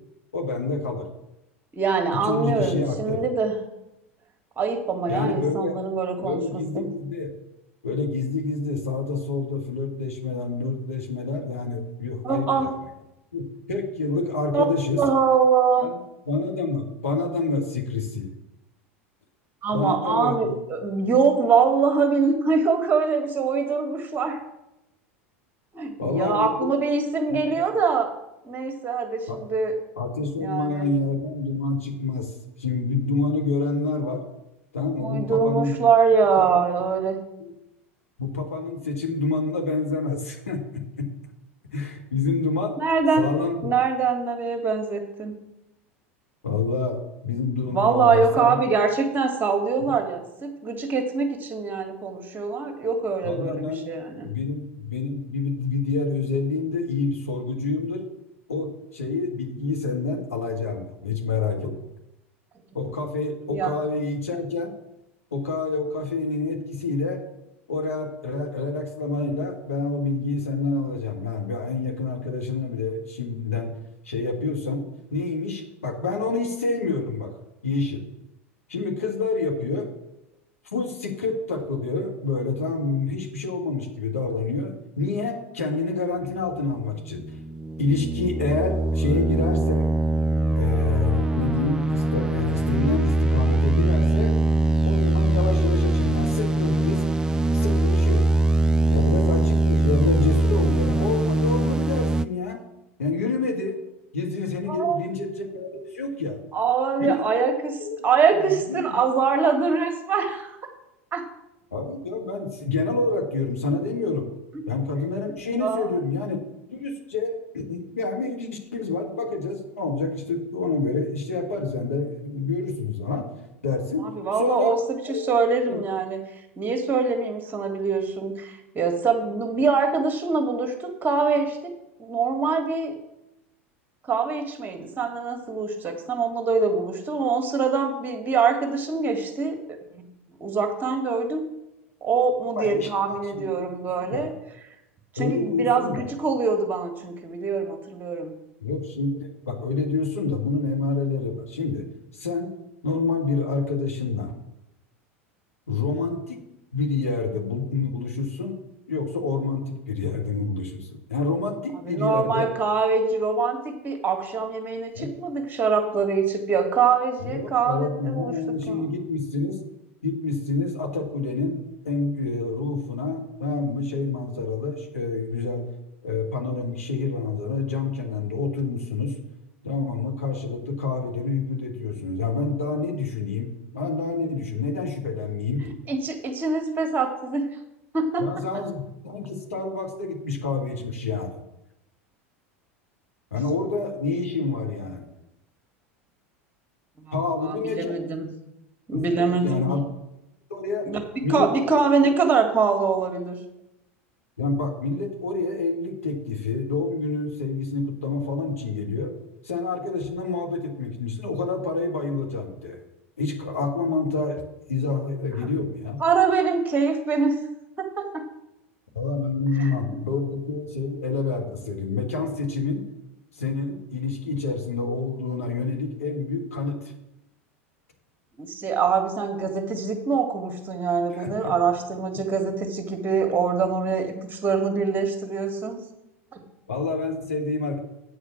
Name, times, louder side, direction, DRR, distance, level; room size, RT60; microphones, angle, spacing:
voice 1, 0.3-1.1 2.2-3.2 5.1-5.7 6.2-7.3 7.8-12.7 13.3-15.0 15.8-16.0 16.3-18.3 19.7-20.5 26.0-26.7 27.3-27.6 29.3-29.4 30.0-32.3 32.6-34.2 34.7-35.8 36.4-36.8 37.4-37.5 38.2-41.1 41.7-42.8 43.1-43.7 46.4-48.6 49.8-49.9 53.2-53.8 54.2-58.1 58.5-61.7 62.7-64.7 65.3-67.2 67.7-73.7 74.0-74.8 75.1-77.3 77.6-78.0 78.7-79.9 80.7-87.4 87.8-89.9 90.5-94.4 94.8-97.0 97.5-98.3 98.9-102.7 103.0-103.8 104.1-106.4 107.0-107.3 107.8-108.0 108.4-109.0 111.7-114.3 114.7-116.4 116.7-123.3 123.6-124.1 124.4-124.7 125.0-125.3 125.7-125.8 142.6-143.7 144.0-144.3 145.2-146.0 148.6-151.8 152.1-152.5 152.8-154.3 155.7-156.4 156.7-158.6 158.9-162.5 165.0-165.1 167.2-169.6 170.0-171.6 171.8-175.7 176.0-179.1 179.6-185.7 188.2-191.4 193.3-195.1 197.1-198.0 198.9-199.8 200.5-200.9 201.2-202.1 204.4-209.1 209.4-212.8 213.2-214.4 214.7-216.0 218.9-222.8 223.3-226.8 231.1-231.5 236.7-237.8, left 4 dB, 80° left, 2 dB, 1.6 m, -27 dB
voice 2, 1.7-3.6 4.6-6.9 12.2-12.7 14.5-14.7 15.0-15.9 19.6-24.4 25.7-28.1 28.4-29.8 30.4-30.9 35.0-37.2 42.8-43.3 43.6-45.3 47.7-54.3 63.5-63.7 104.7-105.0 106.5-107.8 108.0-110.6 111.1-111.3 114.5-114.7 114.9-115.1 115.6-115.9 124.1-126.2 126.6-131.7 132.0-132.9 134.1-140.0 140.4-141.4 142.0-144.3 145.1-148.4 161.8-168.3 168.7-168.9 185.9-187.5 187.9-188.3 197.0-197.1 197.4-198.3 198.9-199.7 200.9-201.0 201.3-203.4 215.4-215.5 216.0-217.4 217.8-218.2 228.4-235.8 236.3-236.4, right 5 dB, 25° right, 4 dB, 1.6 m, -24 dB
sound 1, 87.1-102.3, right 2 dB, 10° right, 0.4 m, -22 dB
8.6 x 4.9 x 7.3 m, 0.89 s
figure-of-eight pair, 80°, 7 cm